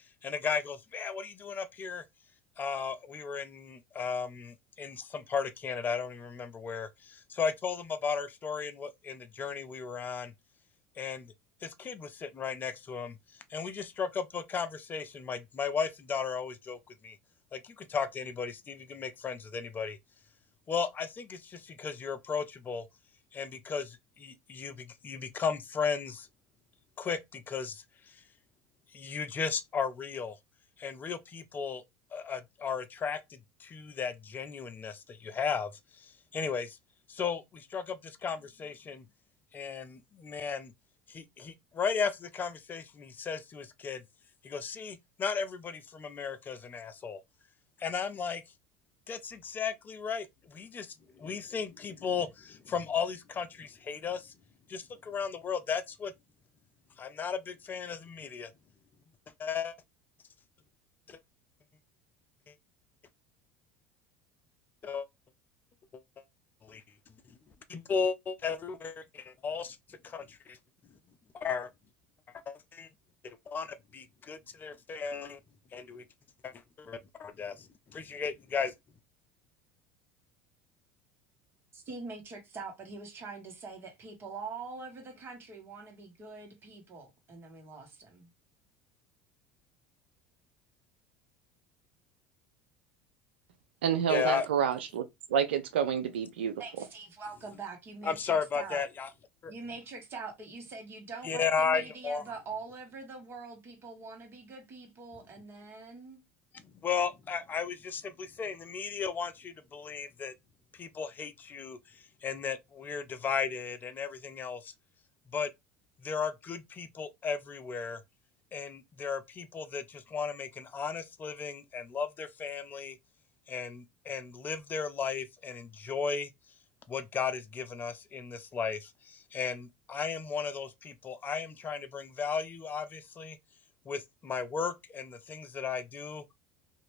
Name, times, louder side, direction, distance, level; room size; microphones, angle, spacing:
voice 1, 0.2-2.0 2.6-10.3 11.0-11.3 11.6-13.2 13.5-16.8 17.0-17.2 17.5-20.0 20.7-22.8 23.3-26.3 27.0-28.2 28.9-30.4 30.8-31.8 32.1-35.7 36.0-36.8 37.1-39.0 39.5-40.7 41.1-44.0 44.4-47.2 47.8-48.4 49.1-54.3 54.7-56.1 57.0-58.5 59.4-59.7 61.1-61.2 62.5-62.6 64.8-65.1 65.9-66.0 66.6-66.8 67.7-70.6 71.3-71.7 72.5-72.9 73.2-75.4 75.7-76.0 76.4-76.5 76.8-78.7 94.1-94.5 98.0-99.1 99.4-99.5 101.2-102.2 106.5-110.3 110.7-114.7 115.3-115.5 116.0-118.0 118.5-123.0 123.5-126.3 126.9-133.4 133.9-136.2, left 6 dB, 35° left, 0.5 m, -35 dB
voice 2, 81.7-88.3 96.6-98.8 99.5-106.2, right 4 dB, 40° right, 1.3 m, -44 dB
voice 3, 93.8-95.0 95.3-96.5, right 8 dB, 90° right, 0.4 m, -28 dB
2.8 x 2.5 x 3.1 m
hypercardioid pair, 80°, 6 cm